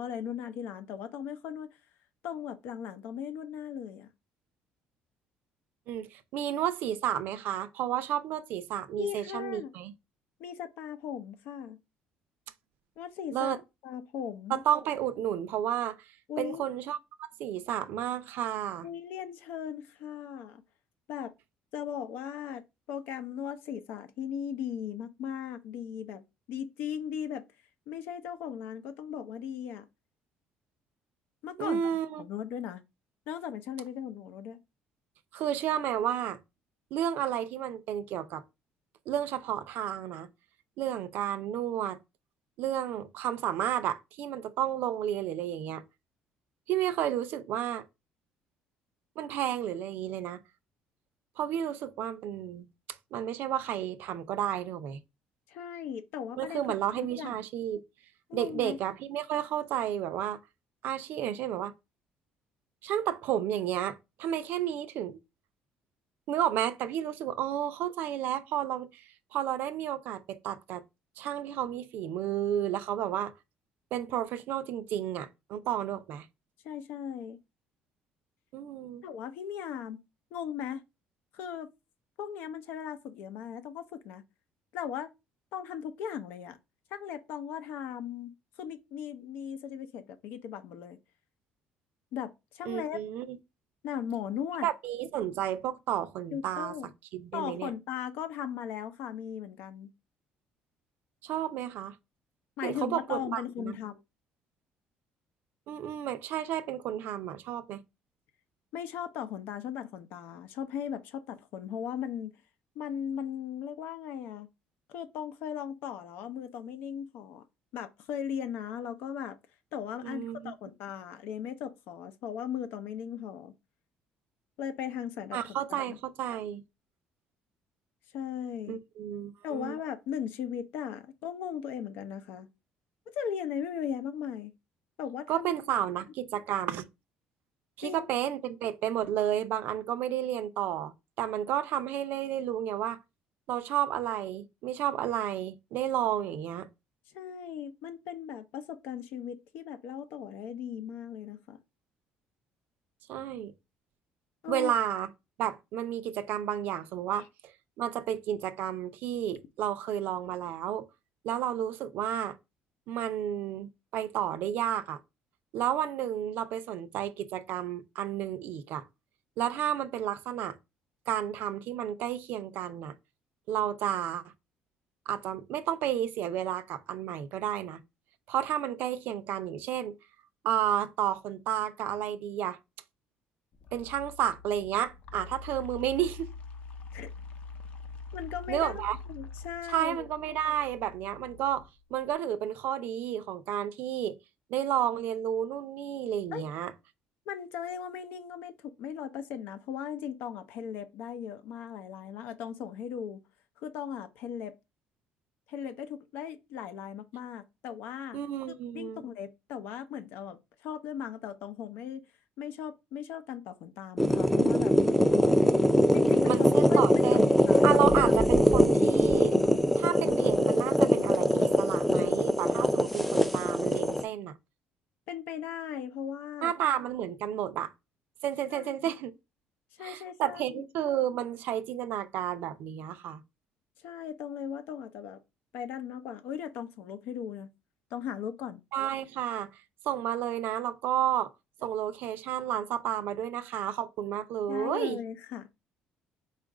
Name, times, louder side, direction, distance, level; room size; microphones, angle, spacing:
voice 1, 0.0-1.7 2.2-4.1 8.9-9.7 10.4-11.8 13.0-13.6 13.8-14.6 16.3-16.7 18.8-20.6 21.1-21.3 21.7-22.6 22.9-27.4 27.9-29.8 31.4-31.8 32.2-32.8 33.3-34.6 55.5-56.6 57.0-57.4 58.3-58.8 76.6-77.4 79.0-80.0 80.3-80.8 81.3-81.7 82.2-84.2 84.7-85.1 85.5-86.6 86.9-91.0 92.1-93.0 93.8-94.7 96.3-96.9 97.3-99.9 102.6-104.0 108.7-112.3 112.8-114.5 114.9-117.4 117.7-119.4 119.7-123.5 124.6-126.0 128.1-128.8 129.4-132.5 133.1-134.5 135.0-135.5 136.3-136.4 137.8-138.0 147.1-151.6 154.4-154.7 186.9-187.1 188.1-188.8 189.1-190.1 196.3-196.4 197.3-203.2 203.6-204.6 205.5-208.2 208.7-212.1 212.4-214.8 215.9-217.9 225.1-226.5 228.5-228.7 229.8-230.7 233.8-235.2 235.5-237.5 237.9-238.6 244.5-245.5, left 9 dB, 80° left, 0.7 m, -38 dB
voice 2, 5.9-9.9 13.3-13.6 14.5-16.0 16.4-18.9 31.6-32.3 35.3-36.4 36.9-38.4 39.1-40.3 40.8-42.0 42.6-45.8 46.7-47.8 49.2-50.4 51.4-52.6 53.1-55.0 56.4-57.8 58.3-60.4 60.8-61.7 62.8-65.2 66.3-70.8 71.2-73.3 73.9-76.3 78.5-79.0 92.6-93.4 94.6-96.8 97.1-97.7 101.2-101.9 102.6-103.7 105.7-107.8 120.0-120.5 125.3-126.6 128.7-129.8 135.3-136.9 137.8-140.9 141.2-143.0 143.5-146.7 153.1-153.5 154.5-155.1 155.4-160.9 161.2-162.4 162.9-165.0 165.5-168.8 169.4-170.6 171.1-172.9 173.5-174.2 175.1-177.8 178.3-179.9 180.4-182.6 183.7-186.3 188.5-189.0 189.7-194.2 194.5-196.7 208.1-209.0 216.2-217.2 217.6-219.4 219.8-224.3 226.4-227.7 228.2-229.1 229.8-233.2 238.7-239.5 239.9-241.3 241.6-245.0, right 11 dB, 75° right, 0.5 m, -31 dB
sound 1, 183.5-192.1, left 4 dB, 45° left, 0.7 m, -44 dB
sound 2, 214.0-224.0, equal, ahead, 0.4 m, -23 dB
4.3 x 2.5 x 4.8 m
cardioid pair, 115°, 3 cm